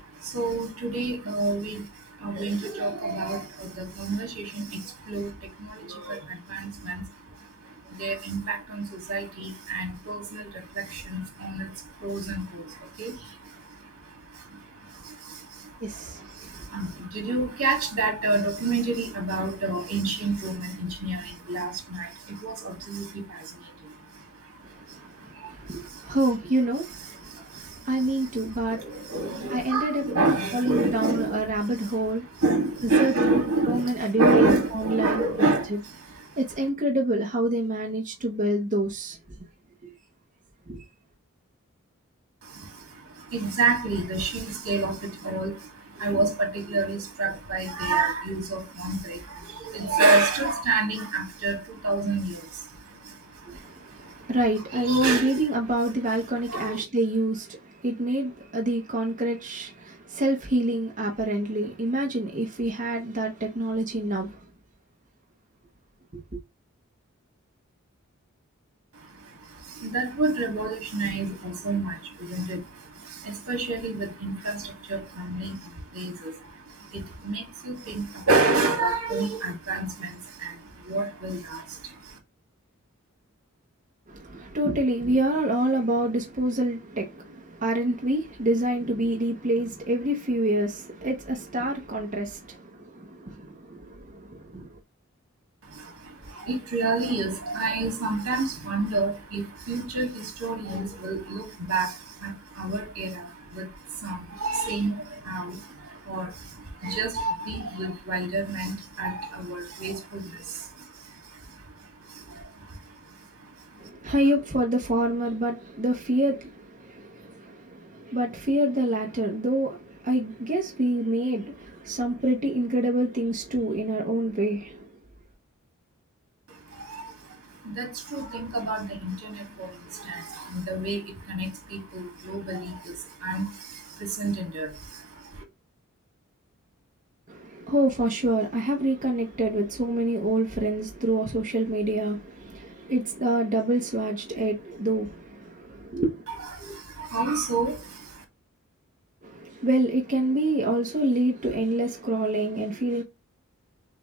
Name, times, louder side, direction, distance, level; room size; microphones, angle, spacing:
voice 1, 0.0-26.3 26.8-36.4 42.4-55.5 56.0-56.8 68.9-82.2 95.6-113.9 126.5-135.4 146.4-148.2, right 3 dB, 85° right, 2.0 m, -29 dB
voice 2, 15.8-16.2 25.7-26.8 27.8-28.8 29.5-30.0 30.5-32.2 33.0-33.1 33.7-34.5 34.7-35.5 36.4-39.2 40.7-40.8 53.5-53.6 54.0-57.6 57.8-64.3 84.1-94.7 113.8-124.8 137.3-146.2 149.2-153.0, right 1 dB, 35° right, 0.9 m, -26 dB
6.8 x 2.6 x 3.0 m
head